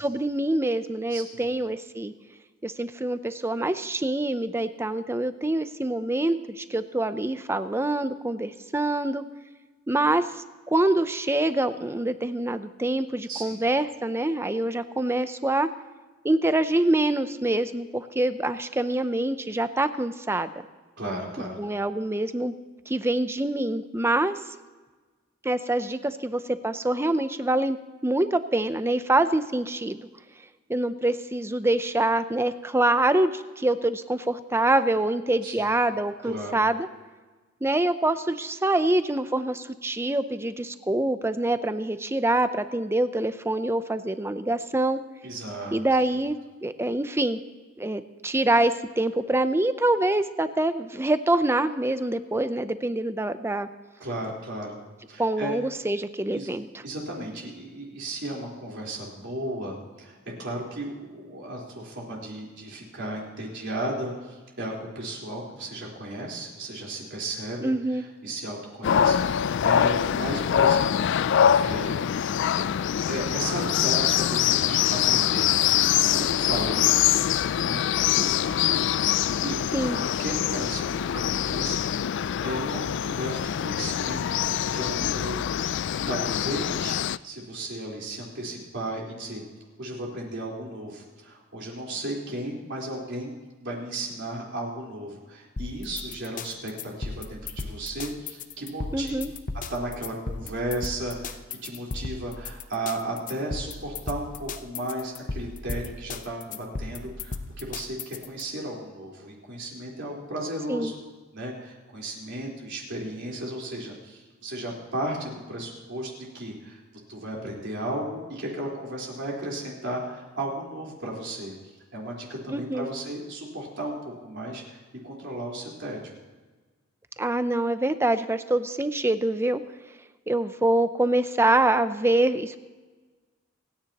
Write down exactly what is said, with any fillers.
sobre mim mesma, né, eu tenho Sim. esse eu sempre fui uma pessoa mais tímida e tal, então eu tenho esse momento de que eu estou ali falando, conversando, mas quando chega um determinado tempo de Sim. conversa, né, aí eu já começo a interagir menos mesmo, porque acho que a minha mente já está cansada. Claro, claro. Então é algo mesmo que vem de mim, mas essas dicas que você passou realmente valem muito a pena, né, e fazem sentido. Eu não preciso deixar, né, claro de que eu estou desconfortável ou Sim, entediada ou claro. cansada, né, e eu posso de sair de uma forma sutil, pedir desculpas, né, para me retirar, para atender o telefone ou fazer uma ligação, e Exato, exato. daí, eh eh, enfim, eh, tirar esse tempo para mim e talvez até retornar mesmo depois, né, dependendo da da Claro, claro. de quão É, longo seja aquele exa evento. exatamente. E e e se é uma conversa boa, é claro que o a sua forma de de ficar entediada é algo pessoal que você já conhece, você já se percebe e Uhum. se autoconhece, eh, mais uma coisa seguinte, eh eh, essa amizade que talvez você esteja mantendo, você falou que você tem uma uma uma Sim. pequena interação com ela, mas, eh, eu acho que faz de alguma maneira, talvez, se você ali se antecipar e dizer: "Hoje eu vou aprender algo novo. Hoje eu não sei quem, mas alguém vai me ensinar algo novo". E isso gera uma expectativa dentro de você que motiva Uhum. a estar naquela conversa, que te motiva a até suportar um pouco mais aquele tédio que já está batendo, porque você quer conhecer algo novo, e conhecimento é algo prazeroso, Sim. né. Conhecimento, experiências, ou seja, você já parte do pressuposto de que tu vai aprender algo e que aquela conversa vai acrescentar algo novo para você. É uma dica também para Uhum. você suportar um pouco mais e controlar o seu tédio. Ah, não, é verdade, faz todo sentido, viu. Eu vou começar a ver isso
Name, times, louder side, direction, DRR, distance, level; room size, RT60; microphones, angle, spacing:
voice 1, 0.0-2.1 2.6-9.2 9.9-10.3 10.7-15.7 16.2-20.5 21.6-22.5 22.9-24.4 25.4-27.8 28.0-30.1 30.7-36.9 37.6-45.0 45.7-46.4 46.6-47.4 47.8-53.7 55.2-56.7 67.6-68.0 79.7-80.0 98.9-99.3 110.7-110.9 122.5-122.9 127.2-129.6 130.3-132.6, right 1 dB, 10° right, 11 dB, 0.6 m, -25 dB
voice 2, 1.1-1.5 13.3-13.7 21.0-21.6 35.4-35.6 36.2-36.6 45.2-45.8 54.0-54.8 55.1-55.5 56.3-56.5 56.8-71.1 71.6-72.0 72.6-72.7 73.1-75.8 76.1-77.1 77.6-84.2 84.7-87.0 87.2-89.4 89.8-93.3 93.6-99.1 99.7-111.0 111.3-116.8 117.1-121.5 121.9-126.1, right 1 dB, 60° right, -3 dB, 4.2 m, -35 dB
sound 1, 68.8-87.2, left 9 dB, 60° left, 0.3 m, -24 dB
sound 2, 95.6-108.4, left 3 dB, 40° left, 0.8 m, -35 dB
29.5 x 9.9 x 3.0 m, 1.3 s
head